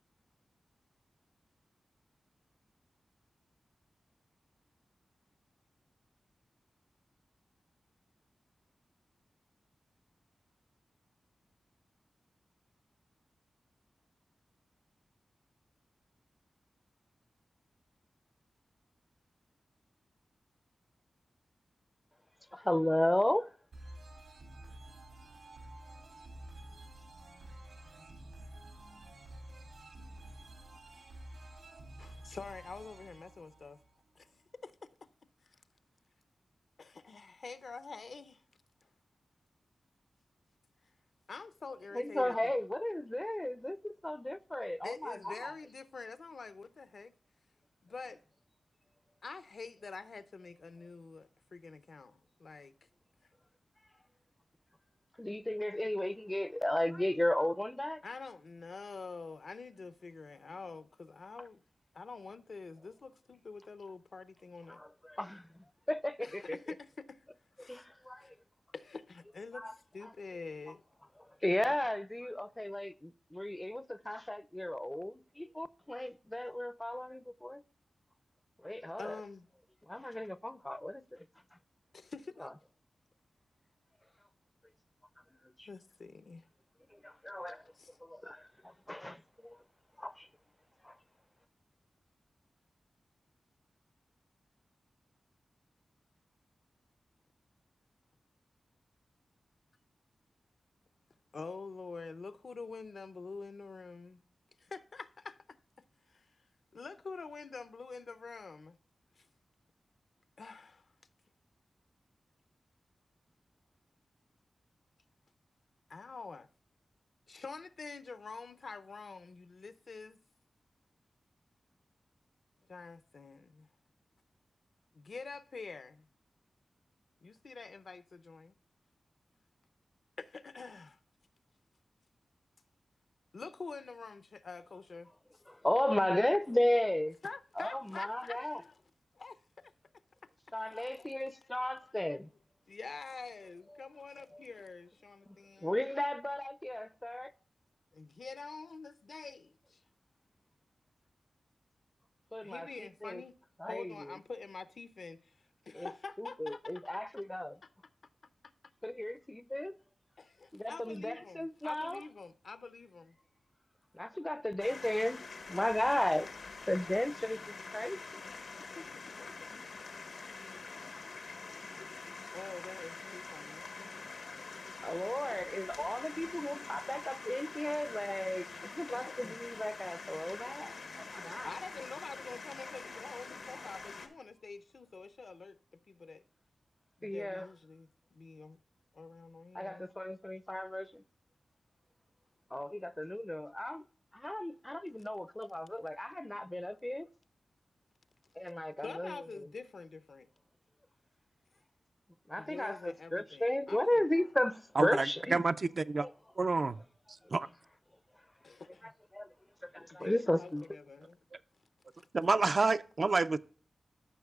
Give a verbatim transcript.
Hello? Sorry, I was over here messing with stuff. Hey, girl, hey. I'm so irritated. Hey, girl, hey, what is this? This is so different. Oh it my is gosh. Very different. That's why I'm like, what the heck? But I hate that I had to make a new freaking account. Like, do you think there's any way you can get like get your old one back? I don't know. I need to figure it out because I I don't want this. This looks stupid with that little party thing on it. It looks stupid. Yeah. Do you okay? Like, were you able to contact your old people like that were following you before? Wait, hold um, on. Why am I getting a phone call? What is this? Oh. Let's see. Oh Lord, look who the wind done blew in the room. Look who the wind done blew in the room. Ow. Jonathan, Jerome, Tyrone, Ulysses Johnson. Get up here. You see that invite to join? Look who in the room, uh, Kosha. Oh my goodness. Oh my God. Charlotte Pierce Johnson. Yes. Come on up here, Jonathan. Bring that butt up here, sir. And get on the stage. Put he being funny. Hold on, I'm putting my teeth in. It's stupid. It's actually no. Put your teeth in. You got I some dentures now? I believe him. I believe him. Now you got the dentures. My God. The dentures is crazy. Oh, that is too funny. Oh, Lord, is all the people who pop back up in here, like, it's about to be like a throwback? I don't think nobody's going to come in because you can hold the profile, but you on the stage too, so it should alert the people that, that yeah. usually be around on here. I got the twenty twenty-five version. Oh, he got the new new. I'm, I don't, I don't even know what Clubhouse looks like. I have not been up here. And like, Clubhouse really, is different, different. I think I subscription. What is these subscriptions? I got my teeth in, y'all. Hold on. What is this? My life, my life was.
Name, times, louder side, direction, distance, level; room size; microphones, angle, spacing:
voice 1, 22.5-23.5 41.9-45.5 55.2-58.0 64.7-66.6 67.7-68.3 69.5-69.7 70.0-70.1 71.2-77.6 78.6-79.2 79.9-81.2 82.4-82.5 85.6-85.7 86.9-87.7 88.0-89.6 90.0-90.3 90.8-91.0 135.5-137.2 137.6-138.6 140.5-142.3 144.3-144.4 145.3-145.4 145.6-147.3 152.3-153.2 153.6-154.1 155.7-155.9 156.2-157.6 158.8-159.8 160.5-162.0 163.9-165.2 165.5-166.3 166.7-168.2 174.8-181.5 187.0-187.5 189.5-191.0 192.5-193.8 194.1-197.1 198.4-199.5 202.3-205.4 206.0-206.1 207.2-207.3 208.8-209.3 209.6-210.6, left 1 dB, 10° left, 0.5 m, -35 dB
sound 1, 23.7-34.3, right 1 dB, 85° right, 2.5 m, -51 dB
voice 2, 32.0-33.8 34.2-34.7 35.4-35.6 36.8-38.4 41.3-42.3 44.8-47.1 47.8-48.2 49.2-52.7 58.0-61.6 61.9-64.8 66.2-67.2 67.6-67.9 68.2-68.3 68.7-70.8 79.0-79.5 80.1-80.2 81.9-82.5 85.7-86.5 87.8-87.9 101.3-104.2 104.6-105.6 106.1-106.3 106.7-108.8 109.2-109.3 110.4-110.9 115.9-116.5 117.3-120.2 122.7-123.7 125.0-126.1 127.2-128.5 130.2-131.0 133.3-135.1 137.2-138.8 139.1-139.7 140.7-141.4 141.7-141.9 142.7-145.7 147.9-149.8 152.4-153.3 153.7-155.3 155.7-157.0 160.2-163.2 168.8-169.3 169.9-170.5 172.3-173.9 175.0-175.2 178.9-179.4 181.4-186.2 187.0-188.6 188.9-189.9 198.8-200.3 202.4-204.3 208.4-208.9 209.9-211.2 211.9-212.1, left 4 dB, 65° left, 0.6 m, -47 dB
sound 2, 164.6-184.1, left 4 dB, 90° left, 1.3 m, -46 dB
voice 3, 204.8-206.1 206.4-206.8 207.3-207.5 212.1-213.4, right 3 dB, 50° right, 0.4 m, -29 dB
14.0 x 6.0 x 2.3 m
wide cardioid pair, 90°, 0 cm